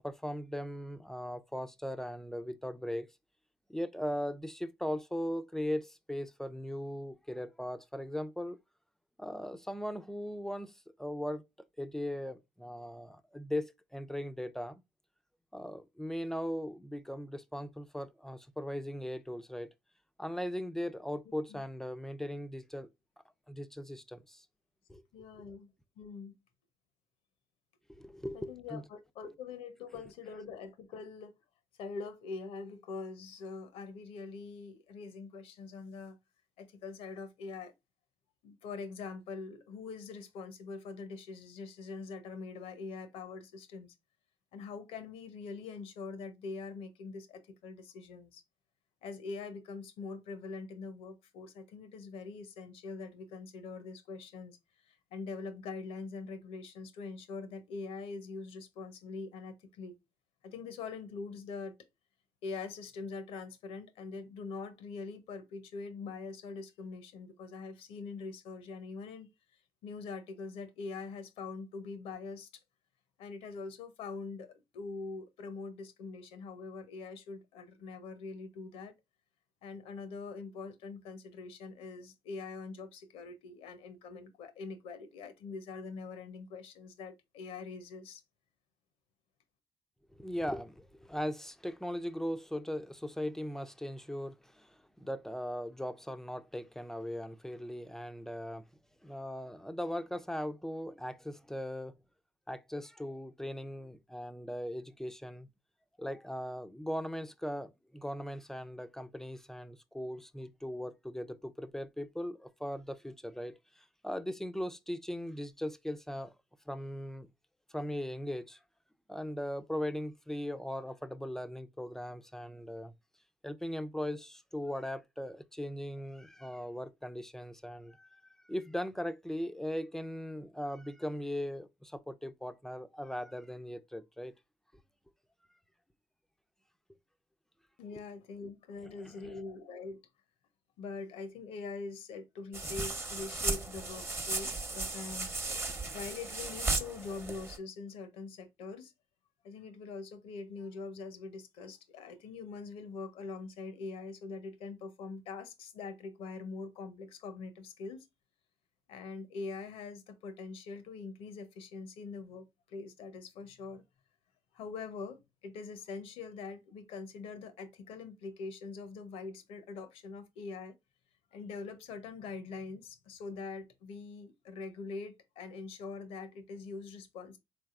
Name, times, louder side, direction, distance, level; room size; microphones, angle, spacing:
voice 1, 0.0-3.1 3.7-8.6 9.2-11.4 11.8-14.8 15.5-19.7 20.2-22.9 23.5-24.5 24.9-25.0 27.9-28.8 90.1-98.6 99.0-102.0 102.5-105.5 106.0-116.3 116.7-117.3 117.7-118.6 119.1-122.9 123.4-134.3 137.9-138.0 138.8-139.3, equal, 5° left, 0.5 m, -39 dB
voice 2, 25.1-26.3 28.3-31.3 31.8-36.2 36.6-37.7 38.4-43.9 44.5-48.4 49.0-54.6 54.8-59.9 60.4-61.8 62.4-69.3 69.8-72.5 73.2-78.9 79.6-88.2 137.8-140.0 140.8-145.3 145.9-148.9 149.4-158.1 158.9-163.8 164.5-170.7 171.3-177.4, left 4 dB, 80° left, 0.8 m, -43 dB
sound 1, 142.5-147.6, right 3 dB, 25° right, 0.9 m, -36 dB
3.9 x 3.4 x 2.4 m
supercardioid pair, 65°, 10 cm